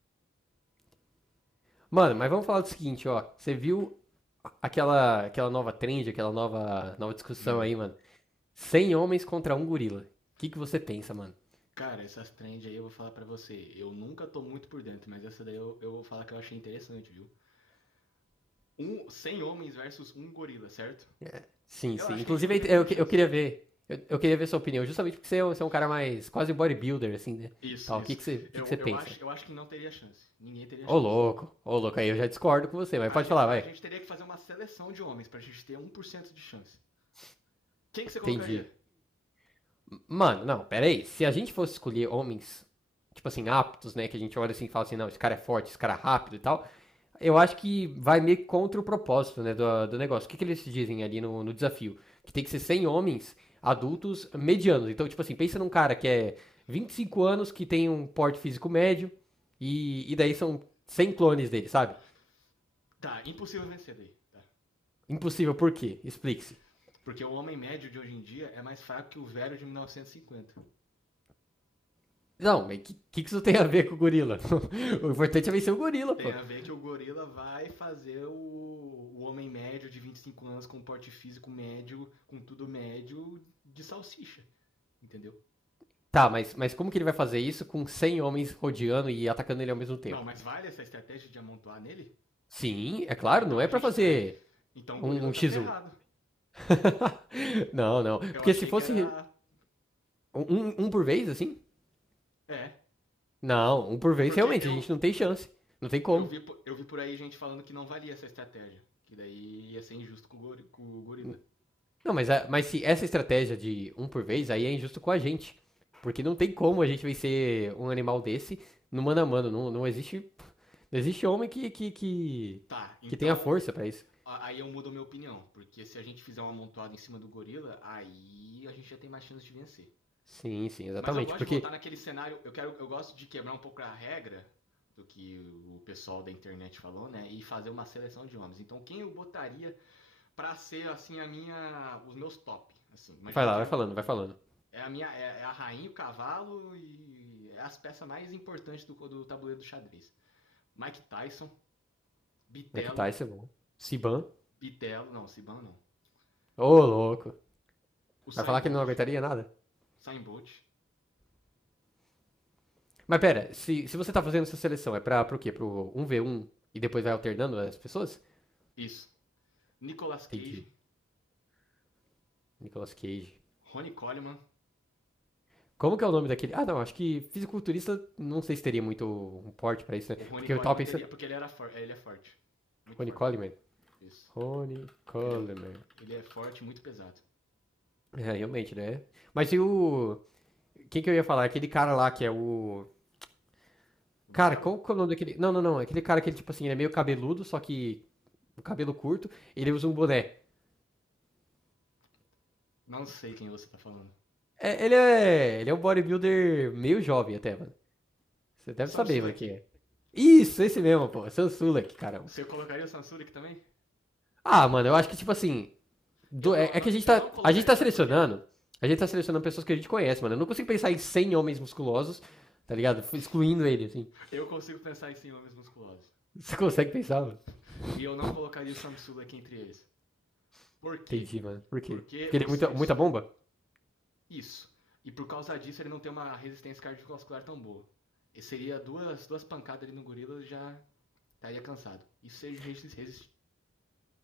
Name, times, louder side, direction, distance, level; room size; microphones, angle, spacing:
voice 1, 1.9-3.9 4.7-7.9 8.6-10.0 10.4-11.3 21.7-23.5 23.9-27.5 27.9-28.0 28.3-28.4 28.9-29.0 30.9-33.6 37.2-37.3 38.3-38.6 40.1-42.6 43.2-46.6 47.2-51.9 52.3-53.3 53.6-56.3 56.7-59.1 59.6-60.6 60.9-61.9 65.1-66.5 72.4-76.3 86.1-90.1 92.5-94.3 95.0-95.7 96.6-99.1 100.3-101.5 103.4-105.5 105.8-106.3 111.2-111.3 112.0-115.5 116.0-118.6 118.9-120.2 120.9-122.6 123.2-123.9 130.4-131.2 131.5-131.6 143.4-144.3 153.0-153.1 153.8-154.2 156.6-157.2 158.5-159.4 163.1-166.4 166.7-168.2 172.8-173.3 175.8-180.1 180.5-180.8 183.0-183.5 184.4-184.9 185.1-185.7 188.1-189.0 189.3-190.2 190.9-192.8 194.3-197.9 198.6-199.2 199.6-200.3 204.6-207.7 208.7-209.5 210.1-212.3 214.4-215.7 216.3-218.4 218.8-222.3 222.7-224.1 226.4-227.3 227.8-228.3 231.1-232.0 232.3-233.2, equal, ahead, 0.4 m, -27 dB
voice 2, 7.4-7.7 11.0-11.1 11.8-17.3 17.6-17.7 18.8-21.1 21.9-23.0 25.7-25.8 27.6-31.0 33.1-36.8 37.9-38.7 63.0-64.5 66.4-66.5 67.1-70.6 76.2-84.4 85.1-85.3 90.1-92.1 93.2-94.2 94.7-95.9 98.3-99.2 102.5-102.8 104.3-104.8 106.1-111.4 122.7-123.5 124.3-129.9 131.0-134.5 135.0-142.6 142.9-144.1 144.7-150.1 150.4-151.5 152.5-153.1 154.6-155.8 158.3-159.0 160.0-160.6 168.8-169.1 169.8-170.7 173.6-174.5 180.2-182.3 182.9-183.2 184.0-184.3 185.2-185.6 186.0-187.1 194.3-194.7 202.9-204.1 208.8-209.5 212.3-213.6 216.4-218.2 223.1-223.3 224.1-226.1 227.6-229.8 230.8-231.3 231.9-233.1 234.3-234.7 235.0-237.8 238.3-240.8 241.4-243.3, left 2 dB, 70° left, 1.3 m, -41 dB
12.0 x 5.6 x 6.2 m
head